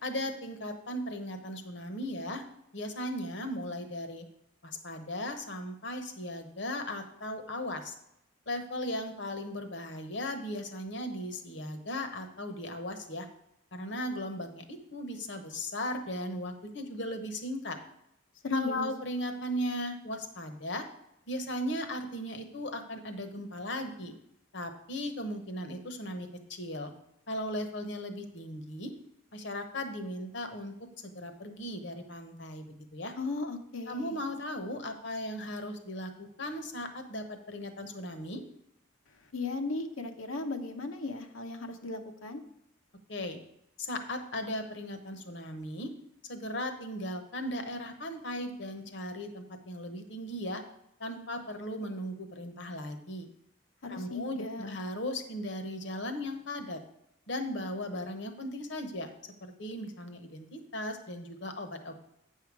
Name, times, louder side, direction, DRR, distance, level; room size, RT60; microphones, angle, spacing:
voice 1, 0.0-2.4 2.7-4.2 4.6-8.0 8.5-13.3 13.7-17.8 18.5-20.8 21.3-24.1 24.5-26.9 27.3-28.9 29.3-30.7 31.0-32.7 32.9-33.1 33.9-38.4 43.1-43.4 43.8-45.9 46.3-50.6 51.0-53.3 53.9-56.8 57.3-59.1 59.4-61.9, left 1 dB, 60° left, 7 dB, 1.0 m, -37 dB
voice 2, 18.4-18.9 33.2-34.2 39.3-42.4 53.8-54.8, left 3 dB, 80° left, 5 dB, 0.9 m, -36 dB
8.9 x 5.7 x 4.7 m, 0.80 s
head